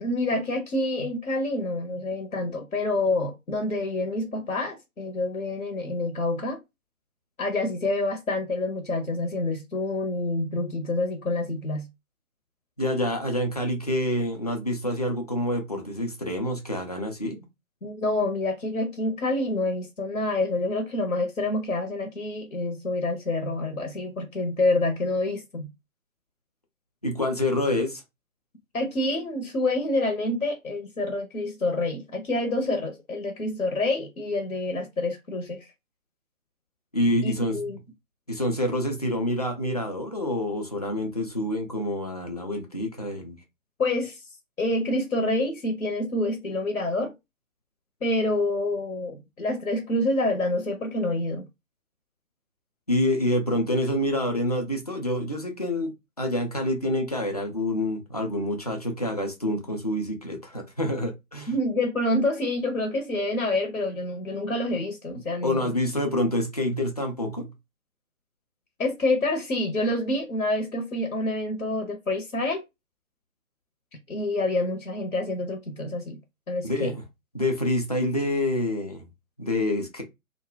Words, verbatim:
Mira que aquí en Cali no, no se ven tanto, pero donde viven mis papás, ellos viven en, en el Cauca, allá sí se ve bastante los muchachos haciendo stun y truquitos así con las ciclas. Y allá, allá en Cali que no has visto así algo como deportes extremos que hagan así. No, mira que yo aquí en Cali no he visto nada de eso. Yo creo que lo más extremo que hacen aquí es subir al cerro o algo así, porque de verdad que no he visto. ¿Y cuál cerro es? Aquí suben generalmente el Cerro de Cristo Rey. Aquí hay dos cerros, el de Cristo Rey y el de las Tres Cruces. ¿Y, y son, Y y son cerros estilo mira, mirador o solamente suben como a dar la vueltica? del- pues eh, Cristo Rey sí tiene su estilo mirador, pero las Tres Cruces la verdad no sé por qué no he ido. Y, y de pronto en esos miradores no has visto, yo, yo sé que en- allá en Cali tiene que haber algún, algún muchacho que haga stunt con su bicicleta. De pronto sí, yo creo que sí deben haber, pero yo, nu- yo nunca los he visto. O sea, ¿O no has no. visto de pronto skaters tampoco? Skaters sí, yo los vi una vez que fui a un evento de freestyle y había mucha gente haciendo truquitos así, con De, skate. de freestyle de, de, skate.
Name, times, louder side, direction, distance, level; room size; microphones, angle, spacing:
voice 1, 0.0-6.6 7.4-11.9 17.8-25.7 28.7-35.7 37.2-37.8 43.8-44.2 44.6-47.1 48.0-51.4 61.5-65.7 68.8-72.6 74.1-76.2 76.5-77.0, left 2 dB, 75° left, 0.9 m, -27 dB
voice 2, 12.8-17.4 27.0-28.0 36.9-37.7 38.3-43.4 52.9-55.9 56.2-61.5 65.4-67.5 76.6-77.0 77.3-79.1 79.4-80.0, left 1 dB, 30° left, 0.4 m, -27 dB
2.3 x 2.1 x 3.6 m
figure-of-eight pair, 140°, 42 cm